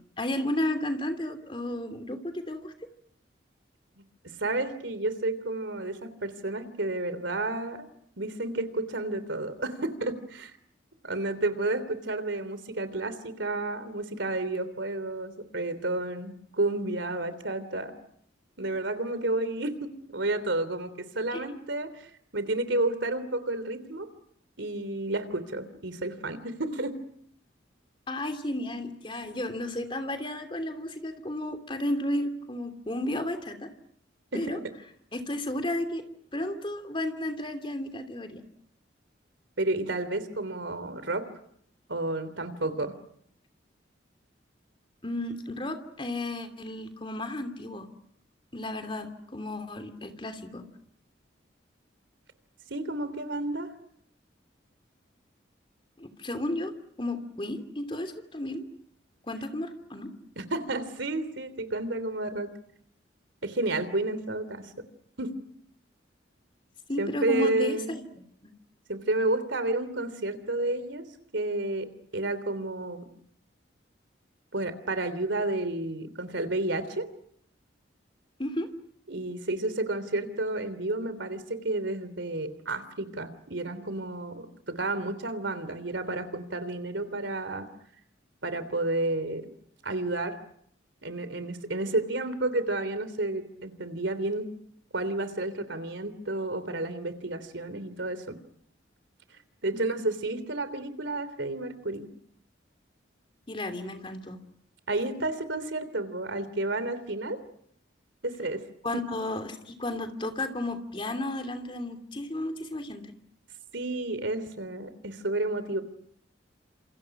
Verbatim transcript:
¿Hay alguna cantante o, o grupo que te guste? Sabes que yo soy como de esas personas que de verdad dicen que escuchan de todo. Donde te puedo escuchar de música clásica, música de videojuegos, reggaetón, cumbia, bachata. De verdad como que voy, voy a todo, como que solamente me tiene que gustar un poco el ritmo y la escucho y soy fan. Ay, genial, ya, yo no soy tan variada con la música como para incluir como cumbia o bachata, pero estoy segura de que pronto van a entrar ya en mi categoría. Pero y tal vez como rock o tampoco. Mm, rock, eh, el como más antiguo, la verdad, como el, el clásico. Sí, como qué banda. Según yo, como Queen y todo eso también cuenta como rock, ¿o no? Sí, sí, sí cuenta como rock. Es genial, Queen en todo caso. Sí, pero como de esa. Siempre, siempre me gusta ver un concierto de ellos que era como por- para ayuda del, contra el V I H Ujú. y se hizo ese concierto en vivo, me parece que desde África y eran como, tocaban muchas bandas y era para juntar dinero para, para poder ayudar en, en es- en ese tiempo que todavía no se entendía bien cuál iba a ser el tratamiento o para las investigaciones y todo eso. De hecho, no sé si viste la película de Freddie Mercury. Y la vi, me encantó. Ahí está ese concierto, po, al que van al final. Ese es. Cuando, sí, cuando toca como piano delante de muchísima, muchísima gente. Sí, es eh, es súper emotivo.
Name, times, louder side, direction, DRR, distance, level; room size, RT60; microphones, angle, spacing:
voice 1, 0.2-2.7 21.3-21.4 28.1-33.7 34.3-34.6 35.1-36.0 36.3-38.4 45.0-47.9 48.5-50.6 56.0-56.7 57.0-58.7 59.3-60.1 66.9-68.0 68.4-68.5 78.4-78.7 99.7-99.8 103.5-104.4 108.8-113.1, left 1 dB, 25° left, 6 dB, 2.9 m, -33 dB
voice 2, 4.4-7.8 8.2-10.5 11.0-17.9 18.6-22.1 22.3-24.1 24.6-27.0 34.3-34.7 39.6-41.3 41.9-42.9 52.7-53.7 60.3-62.5 63.4-64.6 65.2-65.3 67.0-68.0 68.9-71.0 71.3-73.1 74.5-77.1 79.1-87.7 88.4-89.5 89.8-90.4 91.0-94.5 94.9-98.4 99.6-102.1 104.9-107.4 108.2-108.6 108.9-109.0 113.7-115.8, right 2 dB, 80° right, 13 dB, 3.3 m, -31 dB
29.5 x 27.5 x 6.1 m, 0.68 s
head